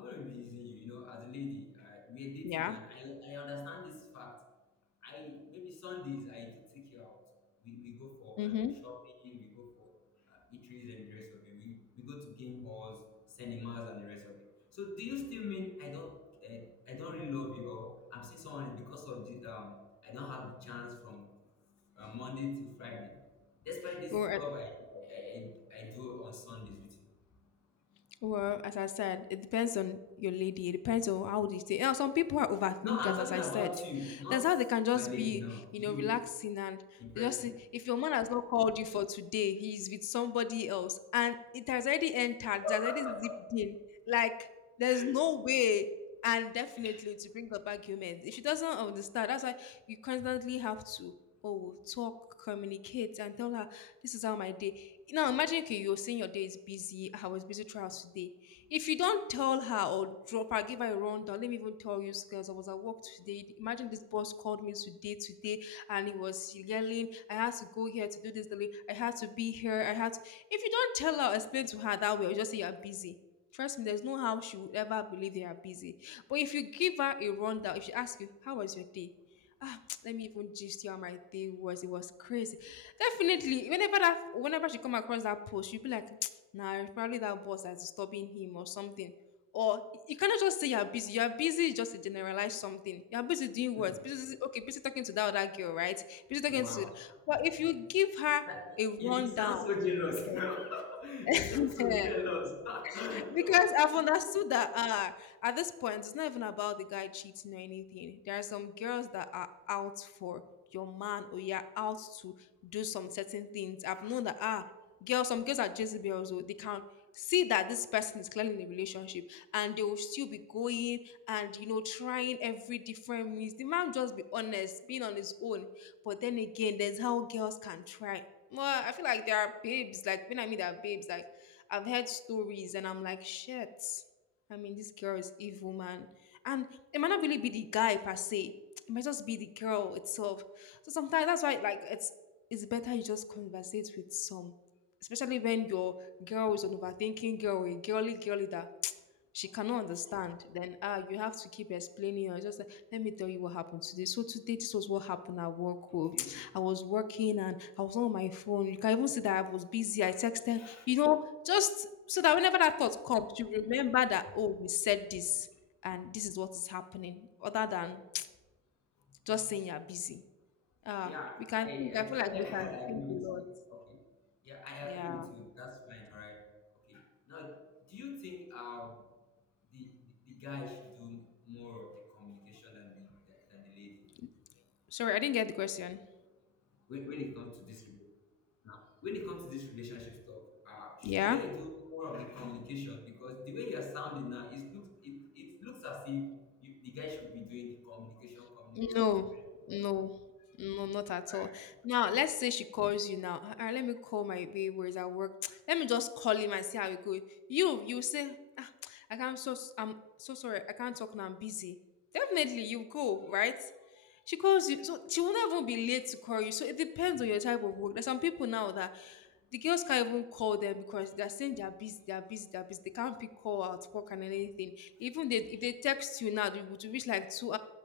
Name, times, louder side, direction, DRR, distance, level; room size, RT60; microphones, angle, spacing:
voice 1, 0.0-4.4 5.0-7.2 7.6-9.9 10.3-14.4 14.7-19.8 20.0-21.3 21.9-23.2 23.6-26.9 32.8-34.5 34.9-36.2 37.0-37.5 42.4-43.3 44.8-45.2 46.8-47.0 93.9-94.0 96.5-96.9 98.4-98.7 99.0-103.6 113.9-114.1 149.7-149.8 156.1-156.4 160.0-160.2 160.6-160.8 162.2-162.3 171.0-174.0 174.4-176.4 176.9-177.6 177.9-179.0 179.7-184.1 186.9-188.1 188.6-199.3 199.6-199.8 201.2-201.5, left 4 dB, 70° left, 1 dB, 2.9 m, -42 dB
voice 2, 2.4-2.8 8.4-8.7 24.1-24.4 28.2-33.7 34.3-35.4 35.7-36.8 37.1-43.7 44.1-44.4 44.8-45.9 46.2-51.1 51.4-52.1 52.4-73.2 73.5-79.1 79.6-89.1 89.5-89.8 90.1-98.5 98.8-99.7 100.3-100.4 101.3-102.1 102.8-110.4 110.7-112.3 112.6-114.7 115.0-116.8 117.1-128.2 128.5-134.0 134.5-136.1 136.4-136.7 136.9-138.5 138.9-142.1 142.5-144.5 145.1-145.9 146.2-148.9 149.3-165.5 165.8-168.3 169.3-170.2 170.9-171.1 171.5-173.4 174.9-175.3 184.2-184.3 184.9-186.0 191.0-191.4 198.7-199.3 199.7-200.1 200.6-207.2 207.5-209.9 210.2-211.8 212.1-213.7 214.3-219.3 219.5-227.6, left 11 dB, 85° left, 11 dB, 0.7 m, -34 dB
16.5 x 8.7 x 2.3 m, 1.2 s
cardioid pair, 90°, 30 cm